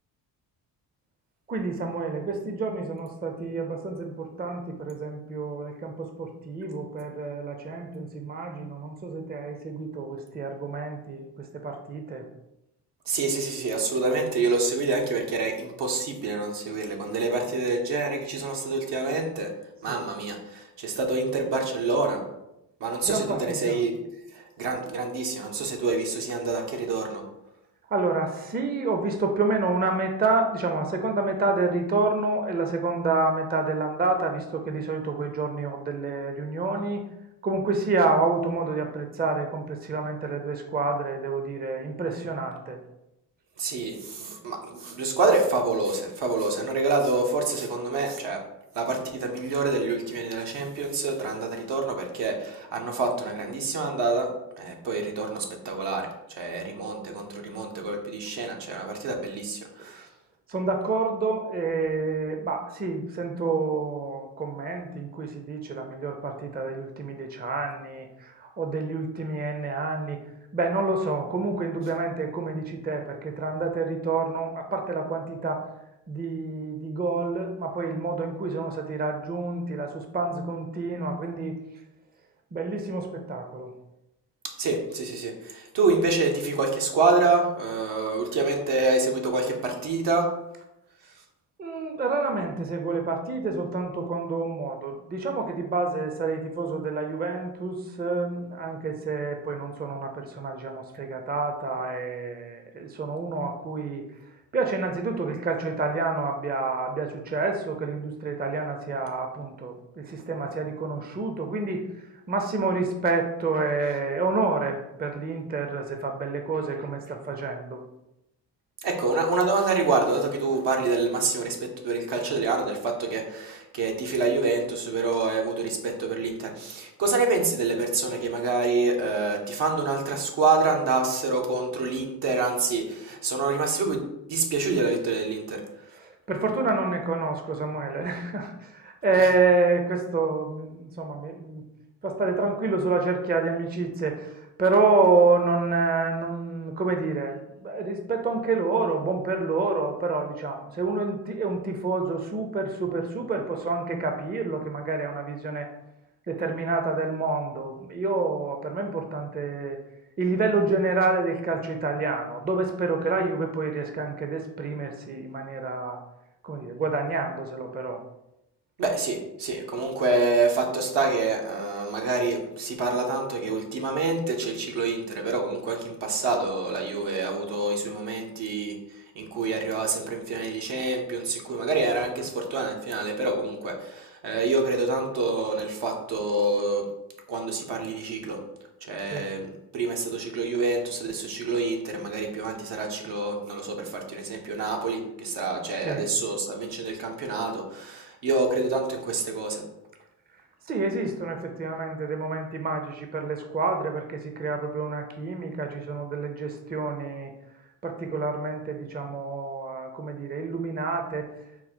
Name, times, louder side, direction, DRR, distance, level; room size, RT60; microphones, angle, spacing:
voice 1, 1.5-11.3 11.5-12.2 19.9-20.0 23.0-23.8 27.9-37.0 37.4-42.8 60.5-70.2 70.5-75.7 76.1-81.6 82.5-83.7 91.6-104.0 104.5-111.9 112.3-117.8 135.9-141.6 142.0-155.7 156.3-159.8 160.2-166.0 166.4-168.0 181.9-182.0 189.1-189.2 195.8-196.0 200.7-207.3 207.8-211.3, right 3 dB, 20° right, 4 dB, 0.6 m, -28 dB
voice 2, 13.1-19.5 19.8-22.2 22.8-24.0 24.3-27.2 43.6-48.4 48.7-54.3 54.6-60.1 84.6-90.3 118.8-121.6 121.8-135.6 139.2-139.3 168.8-178.7 179.2-186.8 187.3-188.4 188.8-199.6, right 3 dB, 70° right, 2 dB, 0.9 m, -27 dB
4.1 x 2.1 x 4.2 m, 0.87 s
supercardioid pair, 65°, 44 cm